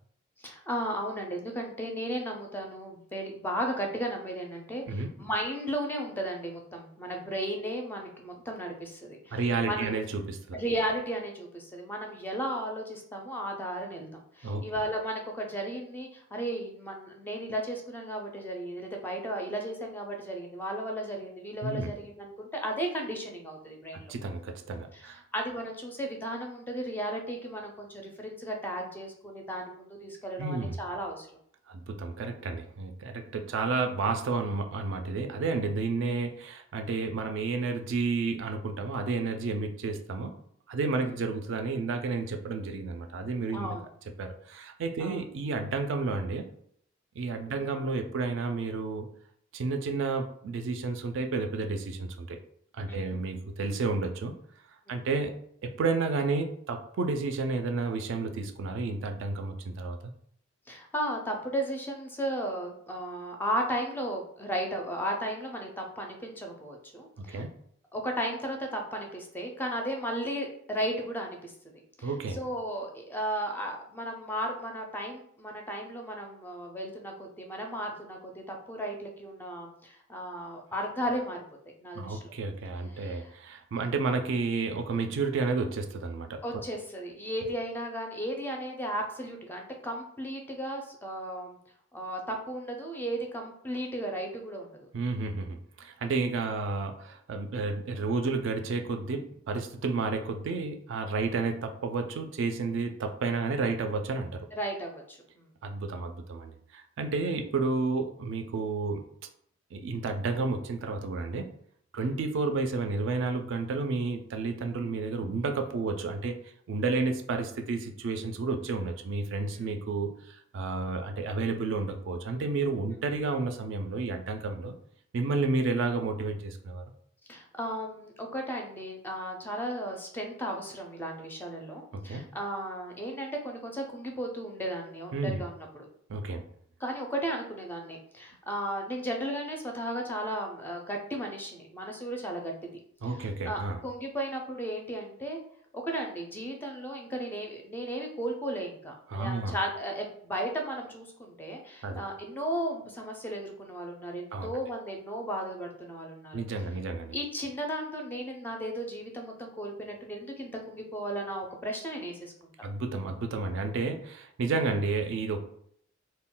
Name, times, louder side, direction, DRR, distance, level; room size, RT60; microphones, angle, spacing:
voice 1, 0.4-9.9 10.5-24.1 24.9-31.3 43.5-43.8 45.0-45.2 47.5-47.7 52.9-53.2 54.9-55.1 60.7-67.4 67.9-71.5 72.0-81.4 81.8-82.3 82.9-83.3 86.4-91.6 91.9-94.8 104.6-105.5 112.0-112.1 119.5-119.7 127.3-135.9 136.8-143.1 143.5-145.4 145.7-156.4 157.1-162.3, right 1 dB, 10° left, 2 dB, 0.4 m, -35 dB
voice 2, 9.3-10.6 14.4-14.6 21.6-21.9 23.9-25.2 30.4-30.8 31.7-40.3 40.7-43.8 44.2-46.5 47.2-49.1 49.5-52.4 52.7-54.4 54.9-55.4 55.6-60.0 67.2-67.5 72.0-72.4 81.9-86.6 94.9-104.5 105.6-109.0 109.7-111.5 111.9-116.4 116.7-124.7 125.1-126.8 131.9-132.3 135.1-135.4 136.1-136.4 143.0-143.8 149.1-149.6 151.8-152.0 154.3-154.5 156.3-157.1 162.6-165.5, right 3 dB, 65° right, 6 dB, 0.3 m, -31 dB
2.1 x 2.1 x 3.7 m, 0.66 s
head